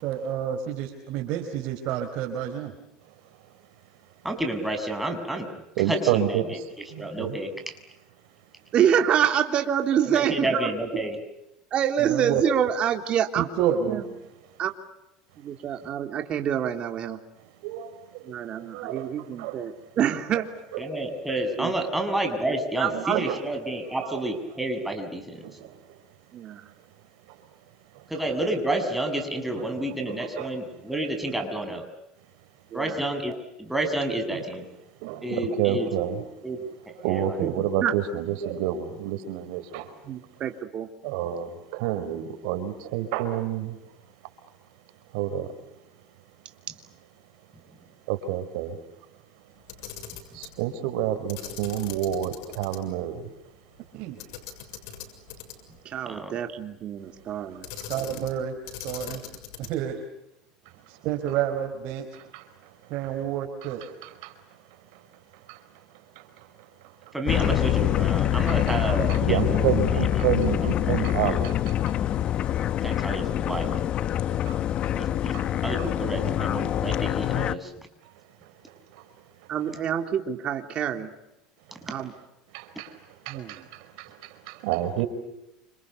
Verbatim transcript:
Uh, C J, I mean, bet C J Stroud to cut Bryce Young. I'm giving Bryce Young. I'm, I'm cutting C J Stroud. No pay. Yeah, I think I'll do the same. No pay, no pay. Hey, listen, zero. I yeah, I'm, I'm, I, I can't do it right now with him. No, no, no. He, he's gonna cut. Because unlike, unlike Bryce Young, C J Stroud is being absolutely carried by his defense. Yeah. Because, like, literally, Bryce Young gets injured one week, then the next one, literally, the team got blown out. Bryce Young is Bryce Young is that team. It, okay, it, okay. It, it, oh, okay, what about this one? This is a good one. Listen to this one. Respectable. Uh, currently, are you taking... Hold up. Okay, okay. Spencer Rattler, Cam Ward, Kyler Murray. Kyler um, definitely being a starter. Kyler Murray, starting. Spencer Rattler, bench. Cam Ward, cut. For me, I'm gonna switch it around. I'm gonna kind of, yeah, I'm gonna put it in Can't tell you why. I think the right, I think he has. I'm, hey, I'm keeping Carey. I'm. Hmm. Uh, he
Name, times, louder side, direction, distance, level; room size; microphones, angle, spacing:
voice 1, 0.0-2.7 12.0-12.4 13.4-14.0 53.9-54.2 57.9-58.6 58.8-59.2 59.6-60.0 60.9-62.1 62.9-63.8, right 9 dB, 60° right, 4.7 m, -29 dB
voice 2, 4.2-5.5 5.9-6.6 7.0-7.5 10.0-11.2 20.8-25.4 28.1-31.9 32.7-34.7 35.2-35.9 36.4-36.6 36.9-37.4 56.1-56.4 67.1-70.0 70.8-70.9 71.2-71.4 72.8-73.8 75.0-75.4 75.6-77.7, right 1 dB, 5° right, 6.6 m, -30 dB
voice 3, 5.8-6.6 6.9-7.4 17.6-18.3 18.7-19.6 20.7-20.8 22.9-23.4 23.9-24.2 25.4-25.8 30.1-30.5 34.3-34.4 35.0-36.2 37.0-39.9 41.0-43.7 45.1-45.5 48.1-48.8 50.3-53.3 62.1-62.4 64.0-64.3 65.5-65.6 68.5-68.6 69.1-72.0 74.5-74.6 75.3-75.5 75.8-75.9 82.5-83.0 83.2-85.1, right 10 dB, 80° right, 4.8 m, -29 dB
voice 4, 8.7-10.7 11.7-13.5 13.9-14.1 14.6-14.7 15.4-17.2 18.2-20.5 21.6-21.7 22.8-23.2 26.3-26.7 32.7-33.0 37.4-37.5 37.8-37.9 40.0-40.9 55.8-57.7 79.5-81.1 81.9-82.1 83.3-83.6, right 9 dB, 40° right, 3.3 m, -26 dB
Camera, 49.6-50.6 51.3-52.8 53.1-53.2 54.2-55.8 57.6-58.4 58.7-59.9, left 9 dB, 80° left, 7.1 m, -40 dB
sound 1, 67.3-77.6, left 12 dB, 45° left, 1.1 m, -25 dB
29.5 x 28.5 x 6.9 m
supercardioid pair, 130°, 3 cm